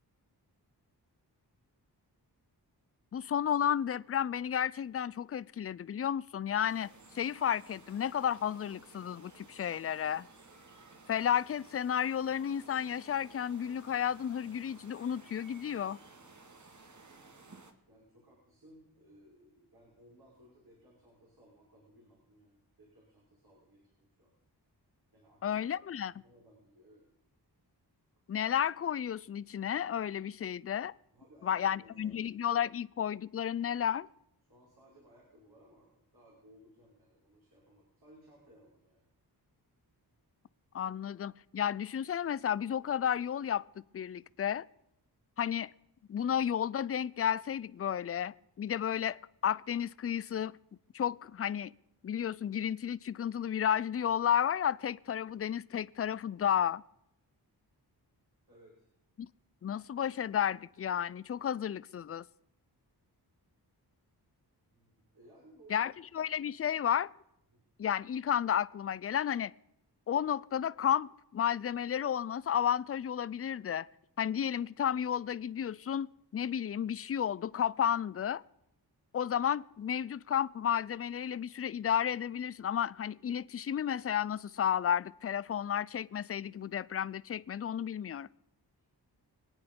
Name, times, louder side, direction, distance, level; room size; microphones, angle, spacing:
voice 1, 3.1-10.3 11.1-16.0 25.4-26.1 28.3-30.9 31.4-34.1 40.7-44.7 45.4-45.7 46.1-50.6 50.9-51.7 52.0-56.8 59.2-59.3 59.6-62.2 65.7-67.1 67.8-69.5 70.1-73.9 74.2-78.4 79.1-88.3, left 9 dB, 35° left, 0.4 m, -32 dB
sound 1, 6.6-17.7, right 3 dB, 45° right, 1.9 m, -56 dB
voice 2, 17.9-24.3 25.1-25.9 26.2-27.0 31.1-32.6 34.5-39.1 48.6-48.8 58.5-58.9 64.7-65.8 67.5-67.6, equal, 65° right, 5.4 m, -61 dB
24.5 x 9.2 x 5.3 m
cardioid pair, 70°, 40 cm